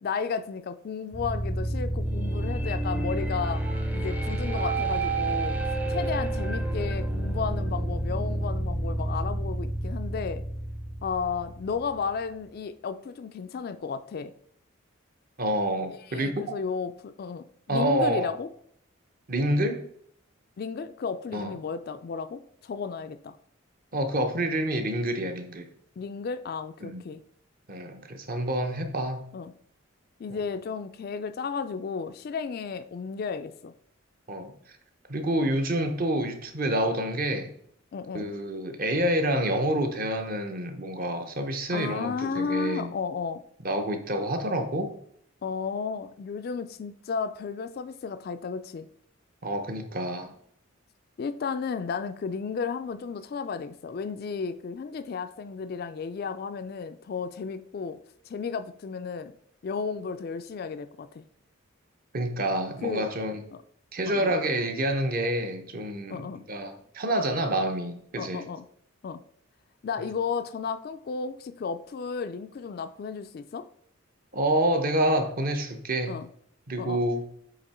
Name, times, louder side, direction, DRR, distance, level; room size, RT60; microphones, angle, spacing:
voice 1, 0.0-3.6 3.9-5.6 5.9-10.4 11.0-14.3 15.9-18.5 20.6-23.4 26.0-27.2 29.3-29.5 30.2-33.7 37.9-38.3 41.7-43.4 45.4-48.9 51.2-58.0 58.3-59.4 59.6-61.2 62.8-63.1 63.5-63.6 64.1-64.3 66.1-66.4 68.2-68.7 69.0-69.2 69.8-73.7 76.1-76.3 76.8-77.0, left 5 dB, 45° left, 10 dB, 0.3 m, -33 dB
sound 1, 1.1-12.0, right 1 dB, 10° right, 0.5 m, -29 dB
voice 2, 15.4-16.6 17.7-18.3 19.3-19.8 21.3-21.5 23.9-25.7 26.8-27.0 27.7-29.2 30.3-30.4 34.3-34.5 35.1-37.5 38.1-42.9 43.6-44.9 49.4-50.3 62.1-63.4 63.9-66.2 66.5-68.5 74.3-76.1 76.7-77.2, right 1 dB, 45° right, 6 dB, 0.8 m, -28 dB
8.1 x 2.9 x 4.2 m, 0.66 s
head